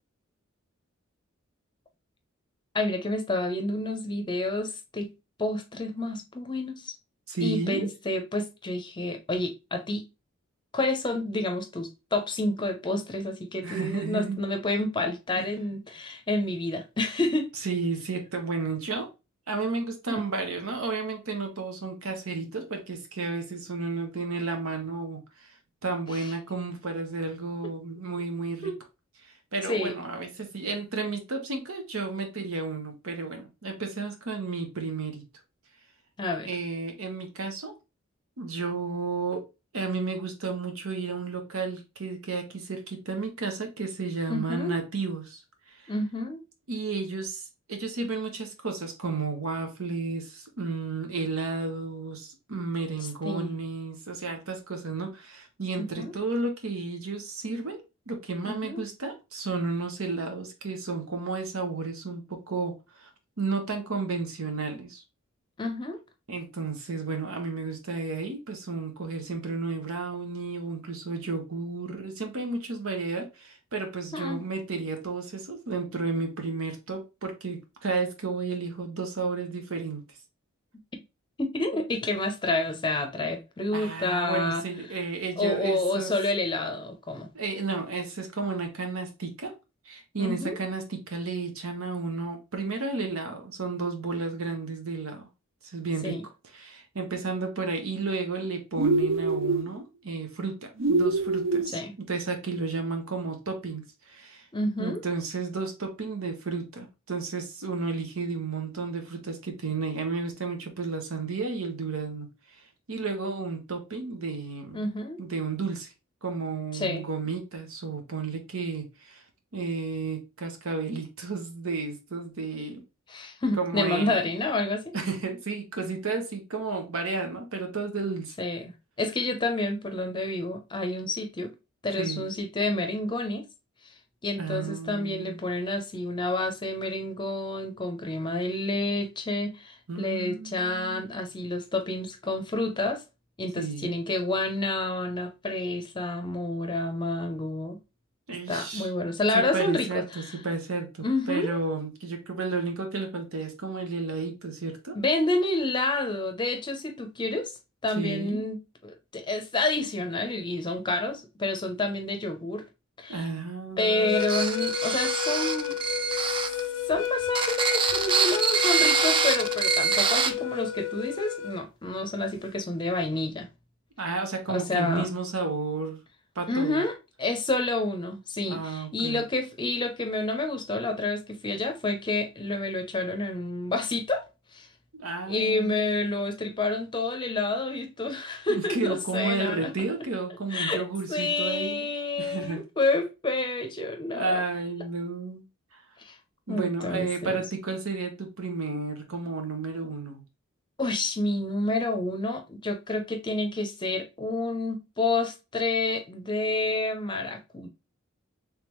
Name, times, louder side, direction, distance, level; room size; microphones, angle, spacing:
voice 1, 2.7-5.1 5.4-6.9 7.4-10.0 10.7-17.5 20.1-20.2 26.1-26.3 28.6-28.8 29.7-29.9 36.2-36.5 44.3-44.7 45.9-46.4 53.2-53.6 55.8-56.1 58.4-58.8 65.6-66.0 74.1-74.4 81.4-84.6 85.4-87.3 90.2-90.6 96.0-96.2 101.7-101.9 104.5-105.0 114.7-115.2 116.7-117.1 123.1-124.9 128.4-128.7 129.0-131.5 131.8-133.5 134.2-143.0 143.4-147.8 148.5-150.4 151.0-151.6 154.9-157.5 157.8-158.6 158.8-162.6 163.0-163.3 163.8-165.8 166.3-166.5 166.9-173.5 174.5-175.1 176.5-184.3 184.5-184.7 185.3-189.7 190.5-190.8 191.1-194.4 196.0-196.2 196.5-197.4 200.8-207.7, left 2 dB, 20° left, 0.6 m, -29 dB
voice 2, 7.3-7.9 13.6-14.4 15.4-15.5 17.6-19.1 19.5-25.5 25.8-28.7 29.5-35.3 36.4-37.7 38.4-39.5 39.7-45.4 45.8-45.9 46.7-63.1 63.4-65.0 66.3-80.0 83.7-86.1 87.3-89.5 89.9-95.3 95.6-96.2 96.5-104.5 104.8-112.3 112.9-114.8 115.2-115.9 116.2-119.2 119.5-122.8 123.6-124.3 124.9-128.3 132.0-132.3 134.4-135.4 139.9-141.2 143.6-144.0 148.3-148.9 149.3-155.0 157.9-158.4 163.1-164.2 174.0-176.0 176.3-176.8 178.5-179.2 184.9-185.9 188.5-191.9 192.2-192.7 194.1-195.4 196.5-200.2, right 4 dB, 85° right, 1.0 m, -32 dB
sound 1, 98.8-99.7 100.8-101.7, right 3 dB, 65° right, 0.6 m, -24 dB
sound 2, 163.8-171.6, left 12 dB, 65° left, 0.3 m, -31 dB
sound 3, 164.2-166.6 167.3-170.3, right 6 dB, 25° right, 0.3 m, -25 dB
3.5 x 3.3 x 2.9 m
head